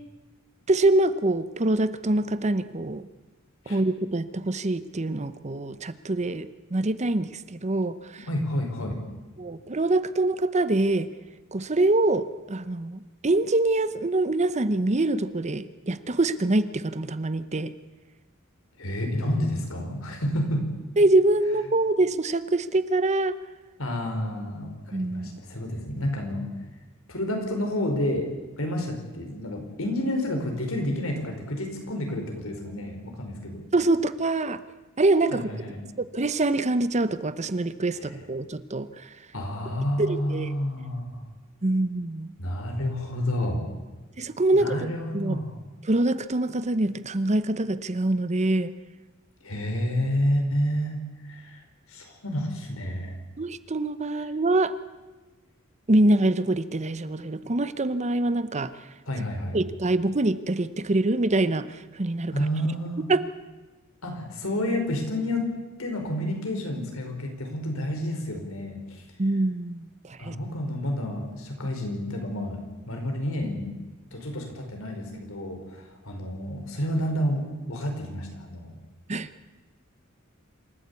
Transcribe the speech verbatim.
私はまあこうプロダクトの方にこうこういうことやってほしいっていうのをこうチャットでなりたいんですけど、はいはいはい。こうプロダクトの方でこうそれをあのエンジニアの皆さんに見えるところでやってほしくないっていう方もたまにいて、えー、なんでですか？で自分の方で咀嚼してから、ああ、わかりました。そういうことですね。なんかあの、プロダクトの方で、わかりましたって、なんかエンジニアの人がこれできるできないとかって口突っ込んでくるってことですかね。わかんないですけど。そうそうとか、あるいはなんかこうはいはいはい。すごいプレッシャーに感じちゃうとか、私のリクエストがこうちょっとずれて、あうん、あ、なるほど。で、そこもなんかこなるほど。のプロダクトの方によって考え方が違うので、へえ、そうなんすね。この人の場合はみんながいるところで行って大丈夫だけど、この人の場合はなんか、はいはいはい。一回僕に行ったり言ってくれるみたいな風になるから。ああ、あ、そういうやっぱ人によってのコミュニケーションの使い分けって本当大事ですよね。うん。あ、僕あのまだ社会人に行ったのまあ丸々にねんとちょっとしか経ってないですけど、あのそれはだんだん分かってきました。あの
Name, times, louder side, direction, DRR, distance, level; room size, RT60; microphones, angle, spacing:
voice 1, 0.7-3.0 3.7-8.3 9.4-11.1 11.5-17.7 21.0-23.4 24.9-25.4 33.7-34.6 35.0-35.5 36.0-39.1 40.0-40.5 41.6-42.3 44.2-45.4 45.8-48.7 53.4-54.8 55.9-58.7 59.5-62.4 63.1-63.2 69.2-70.4 79.1-79.3, right 2 dB, 35° right, 14 dB, 0.8 m, -25 dB
voice 2, 8.3-9.0 18.8-20.7 23.8-26.4 27.1-28.3 28.6-33.6 35.3-35.8 38.0-38.1 39.3-41.2 42.4-43.7 44.5-45.6 49.4-51.0 51.2-51.6 51.9-53.1 59.1-59.6 62.3-63.1 64.0-65.5 65.8-69.0 70.2-72.6 72.9-73.7 74.1-78.7, left 1 dB, 75° left, 4 dB, 4.9 m, -29 dB
27.0 x 14.0 x 8.4 m, 1.2 s
head